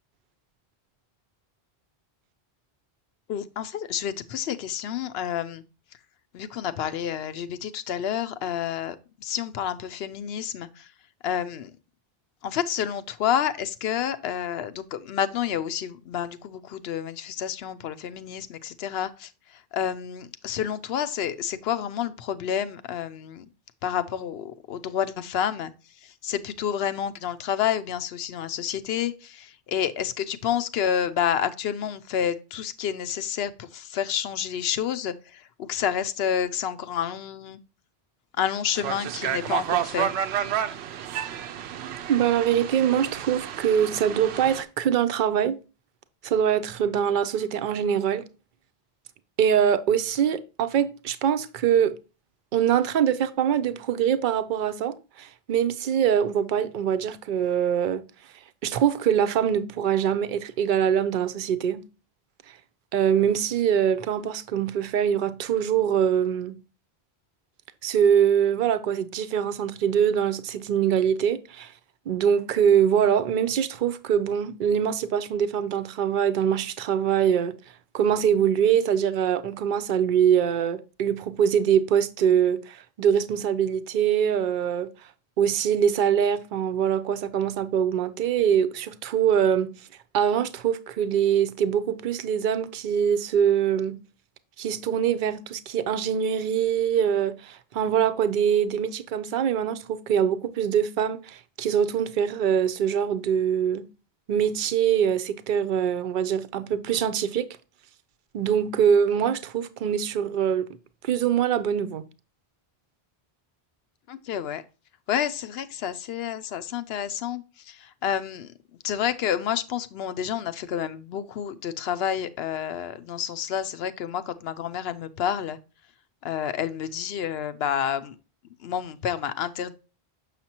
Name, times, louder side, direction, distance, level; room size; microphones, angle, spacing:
voice 1, 3.3-5.6 6.3-10.9 11.2-11.7 12.4-23.4 23.8-25.7 26.0-37.6 38.4-40.1 114.1-114.6 115.1-118.5 118.8-125.6 126.2-128.2 128.6-129.7, left 9 dB, 75° left, 0.8 m, -29 dB
sound 1, 38.7-44.6, right 9 dB, 85° right, 0.8 m, -30 dB
voice 2, 42.1-45.6 46.2-48.2 49.4-51.9 52.5-58.0 58.6-61.8 62.9-66.6 67.8-71.7 72.1-77.5 77.9-84.9 85.4-89.7 90.1-94.0 94.6-103.9 104.3-107.5 108.3-110.7 111.0-112.1, right 8 dB, 60° right, 0.7 m, -23 dB
7.0 x 5.8 x 2.8 m
omnidirectional pair, 1.1 m